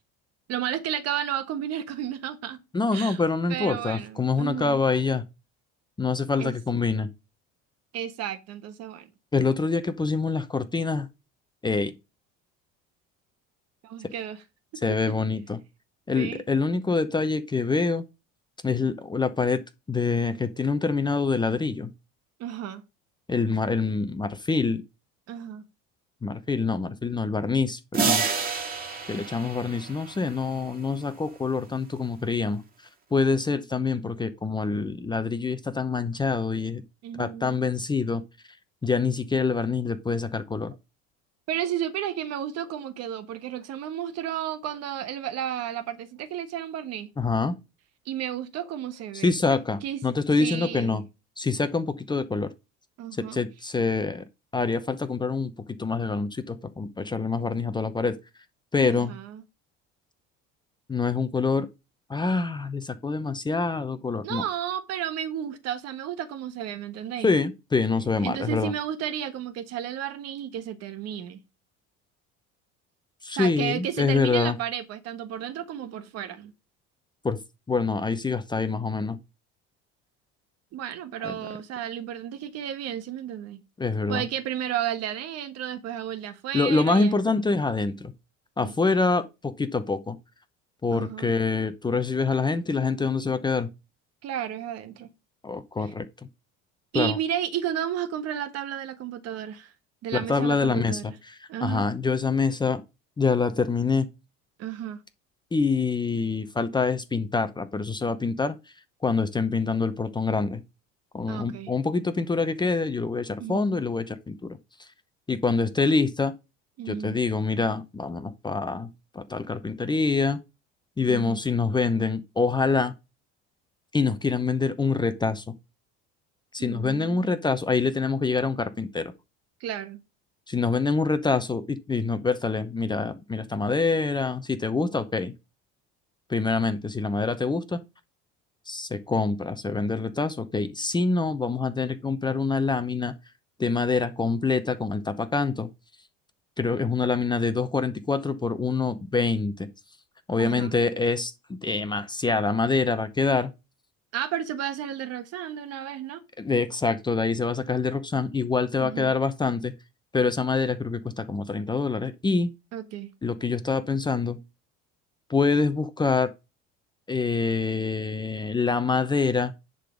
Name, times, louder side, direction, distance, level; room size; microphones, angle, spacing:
voice 1, 0.5-2.6 2.9-3.2 3.5-4.8 6.4-6.5 7.9-9.1 13.8-14.4 16.1-16.4 22.4-22.8 25.3-25.6 37.0-37.7 41.5-47.1 48.0-49.3 49.8-50.0 50.4-51.0 53.0-53.4 58.8-59.4 64.2-67.3 68.2-71.4 73.3-76.5 80.7-83.6 84.1-87.4 88.6-89.0 90.9-91.3 94.2-95.1 95.8-95.9 96.9-99.7 100.0-101.2 101.5-101.8 104.6-105.0 111.3-111.7 113.4-113.8 116.8-117.2 121.1-121.4 126.6-127.3 129.6-130.0 150.4-150.7 154.1-156.2 158.8-159.1 162.7-163.1, right 10 dB, 50° right, 1.3 m, -32 dB
voice 2, 2.7-5.2 6.0-7.1 9.3-11.1 11.6-11.9 14.8-15.6 16.1-18.0 18.6-19.6 19.9-21.9 23.3-24.8 26.2-28.3 29.1-32.6 33.1-36.8 37.2-38.2 38.8-40.7 47.2-47.5 49.2-51.0 51.4-52.5 53.1-54.2 54.5-55.5 55.8-58.2 58.7-59.1 60.9-61.7 62.1-64.4 67.2-68.7 73.2-74.6 77.2-77.4 77.7-79.2 81.2-81.4 83.8-84.2 86.5-88.1 88.6-90.2 90.8-93.7 95.4-96.1 96.9-97.2 100.1-102.8 103.2-104.1 105.5-108.6 109.0-110.6 111.1-114.9 115.3-116.3 116.9-120.4 121.0-122.9 123.9-125.4 126.5-129.1 130.5-135.3 136.3-137.8 138.7-143.1 143.6-145.7 146.6-149.7 150.3-151.3 151.6-153.5 156.4-159.7 160.1-162.5 163.2-164.4 165.3-166.3 167.1-169.5, left 4 dB, 15° left, 0.8 m, -26 dB
sound 1, 27.9-30.7, right 4 dB, 30° right, 2.2 m, -29 dB
10.0 x 4.0 x 5.1 m
supercardioid pair, 115°, 31 cm